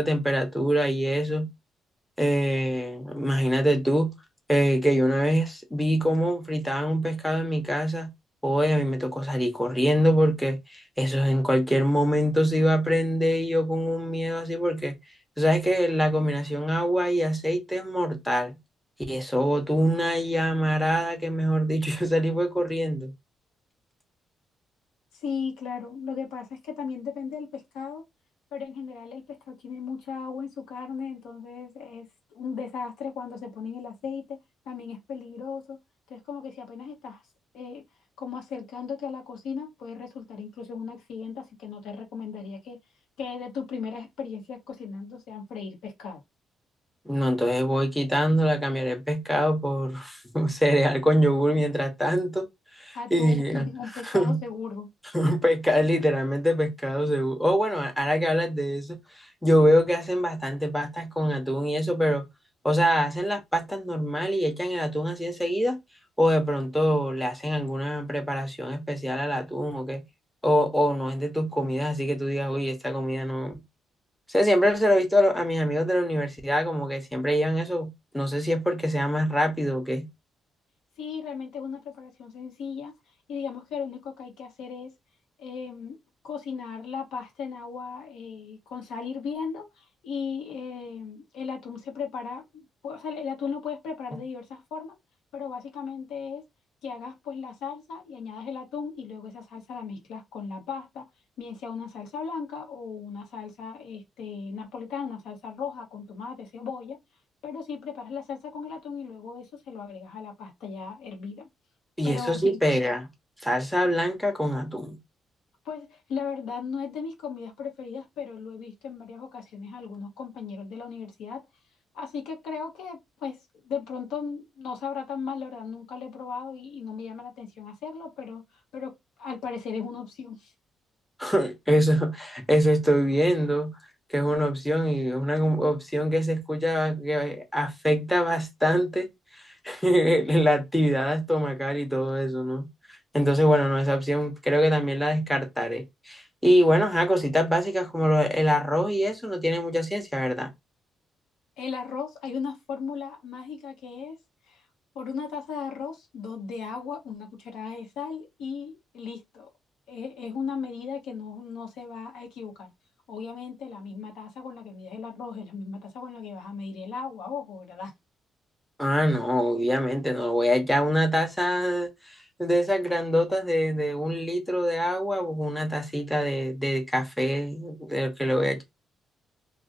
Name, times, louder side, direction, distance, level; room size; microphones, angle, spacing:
voice 1, 0.0-1.5 2.2-4.1 4.5-8.1 8.4-15.0 15.4-18.6 19.1-23.1 47.1-52.4 52.8-53.6 54.0-54.4 55.1-59.0 59.4-62.3 62.6-65.8 66.2-70.0 70.4-73.5 74.3-80.1 112.0-113.1 113.4-115.0 131.2-133.7 134.1-139.1 139.6-142.7 143.1-150.5 168.8-171.9 172.4-178.6, equal, 5° left, 0.7 m, -24 dB
voice 2, 25.1-28.0 28.5-34.4 34.7-35.8 36.1-37.2 37.5-37.8 38.2-42.8 43.2-46.2 52.9-54.9 81.0-82.9 83.3-84.9 85.4-86.0 86.2-95.0 95.3-96.4 96.8-101.1 101.4-107.0 107.4-111.5 112.0-112.6 115.6-121.4 121.9-128.4 128.7-130.5 151.6-154.2 154.5-154.6 154.9-159.5 159.9-162.7 163.1-167.9, left 6 dB, 85° left, 0.8 m, -36 dB
2.4 x 2.1 x 2.4 m
cardioid pair, 90°, 0 cm